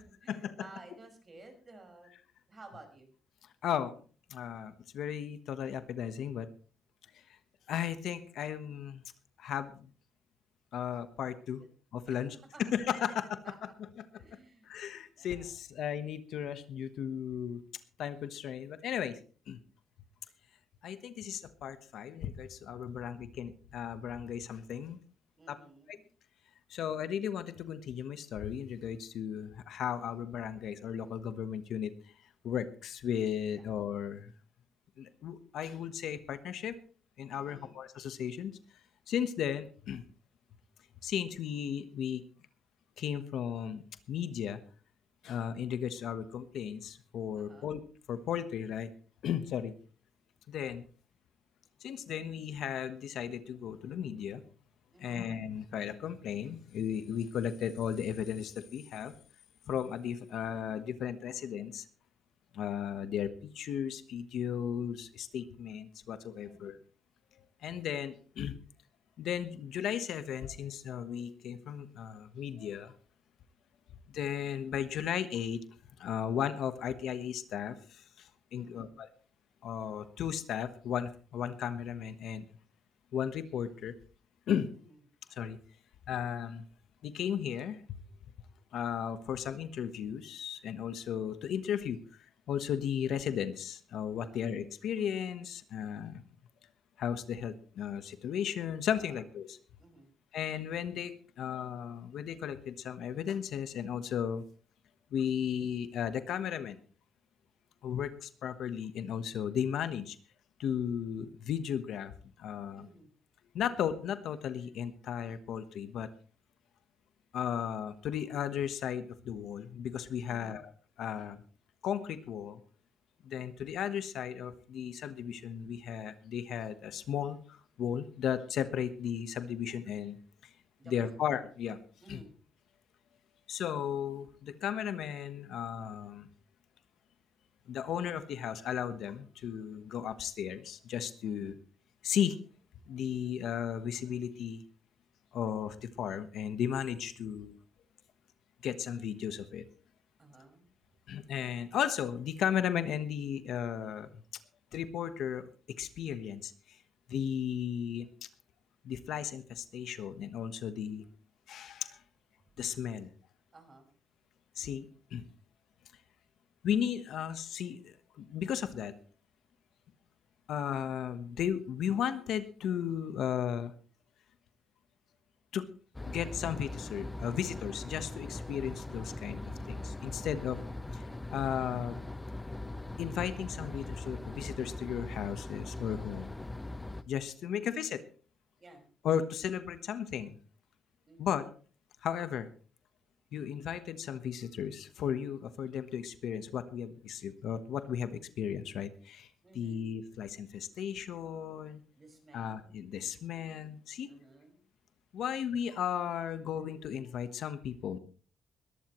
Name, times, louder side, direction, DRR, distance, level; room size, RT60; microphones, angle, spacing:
voice 1, 0.0-2.1 2.5-3.1 11.6-11.7 12.1-13.8 14.2-14.8 15.2-15.6 25.4-26.1 33.5-33.7 37.3-37.8 47.4-47.7 54.9-55.3 66.4-66.8 78.5-79.0 84.7-85.0 94.2-94.5 99.0-99.2 99.8-100.1 112.7-113.1 120.3-120.6 130.8-131.2 132.0-132.4 141.2-141.6 150.2-150.7 162.4-162.5 163.5-163.9 180.5-180.7 187.4-187.8 188.6-188.9 191.1-191.5 199.4-199.9 202.0-202.7 204.1-204.6, right 2 dB, 30° right, 4 dB, 5.5 m, -55 dB
voice 2, 4.3-6.5 7.7-9.0 9.4-9.9 10.7-11.6 11.9-12.4 12.7-13.3 14.7-17.6 18.0-19.2 19.5-19.6 20.8-25.0 25.5-25.6 25.9-26.0 26.7-31.9 32.4-34.3 35.0-36.8 37.2-38.6 39.1-40.0 41.0-42.2 43.0-43.8 44.1-44.6 45.2-47.8 48.1-48.9 49.2-49.7 50.5-50.8 51.8-54.4 55.0-59.1 59.7-61.9 62.5-66.8 67.6-68.5 69.2-72.9 74.1-75.6 76.0-79.1 79.6-82.4 83.1-83.9 84.5-84.7 85.3-85.6 86.1-86.6 87.0-88.0 88.7-92.0 92.5-96.2 97.0-99.6 100.3-104.4 105.1-106.8 107.8-110.2 110.6-112.1 112.4-112.8 113.5-116.1 117.3-120.6 121.0-121.4 121.8-122.6 123.2-130.2 130.9-131.8 132.1-132.2 133.5-136.3 137.7-141.5 142.0-142.4 142.9-144.6 145.3-147.6 148.6-149.7 151.1-154.2 154.7-155.5 155.8-156.8 157.1-158.1 158.8-161.0 161.5-162.0 162.6-163.1 164.6-164.9 165.1-165.2 166.6-168.9 170.5-173.7 175.5-175.6 176.0-180.6 181.3-182.0 183.0-186.3 187.1-188.0 189.0-190.4 191.2-191.4 192.0-192.5 193.3-199.3 199.5-201.8 202.3-204.1 205.1-208.0, left 9 dB, 75° left, 11 dB, 1.2 m, -35 dB
sound 1, 175.9-187.0, left 2 dB, 15° left, 0.9 m, -41 dB
20.5 x 14.0 x 3.1 m, 0.40 s
cardioid pair, 90°, 0 cm